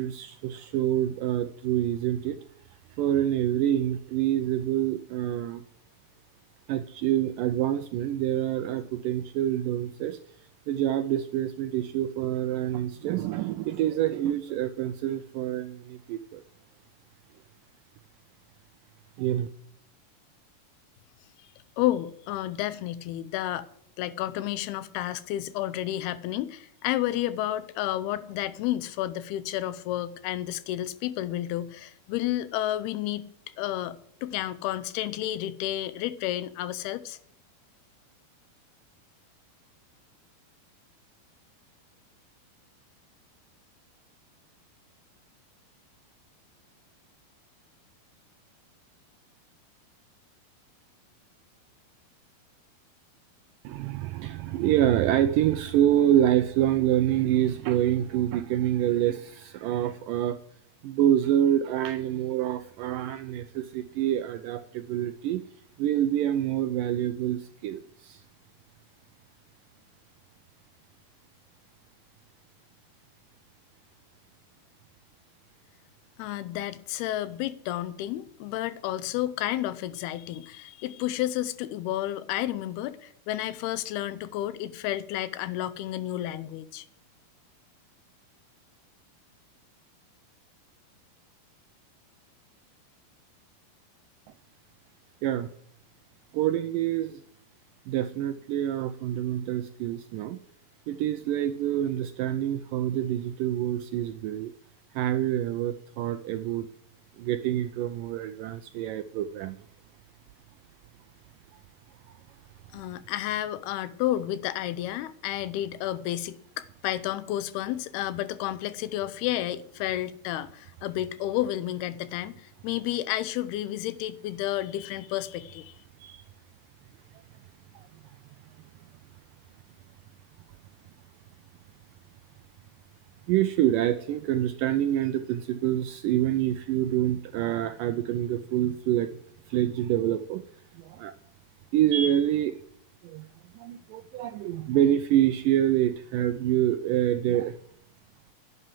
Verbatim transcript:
showed uh, through, isn't it? For an every increasable uh, achieve advancement, there are uh, potential downsides. The job displacement issue, for an instance, it is a huge uh, concern for many people. Yeah. Oh, uh, definitely. The like automation of tasks is already happening. I worry about uh, what that means for the future of work and the skills people will do. Will uh, we need uh, to con- constantly retain, retrain ourselves? Yeah, I think so. Lifelong learning is going to becoming a less of a buzzword and more of a necessity. Adaptability will be a more valuable skills. Uh, that's a bit daunting, but also kind of exciting. It pushes us to evolve. I remembered when I first learned to code, it felt like unlocking a new language. Yeah, coding is definitely a fundamental skills now. It is like uh, understanding how the digital world is built. Have you ever thought about getting into a more advanced A I programming? Uh, I have uh, toyed with the idea. I did a basic Python course once, uh, but the complexity of A I felt uh, a bit overwhelming at the time. Maybe I should revisit it with a different perspective. You should. I think understanding and the principles, even if you don't uh, have becoming a full fledged developer, uh, is really beneficial. It helps you uh, de-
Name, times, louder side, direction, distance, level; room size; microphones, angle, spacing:
voice 1, 0.0-2.4 3.0-5.6 6.7-10.2 10.7-16.4 19.2-19.5 53.6-60.4 60.8-65.4 65.8-68.2 95.2-95.5 96.3-97.2 97.9-100.4 100.9-104.5 105.0-106.7 107.2-109.6 126.0-126.2 127.8-127.9 133.3-139.2 139.5-140.4 140.7-141.1 141.7-142.6 143.0-143.3 143.6-147.6, right 11 dB, 85° right, 1.9 m, -26 dB
voice 2, 21.8-23.7 24.0-33.3 33.6-37.2 76.2-86.9 112.7-125.8, left 13 dB, 85° left, 2.8 m, -31 dB
11.0 x 9.4 x 7.5 m
omnidirectional pair, 4.5 m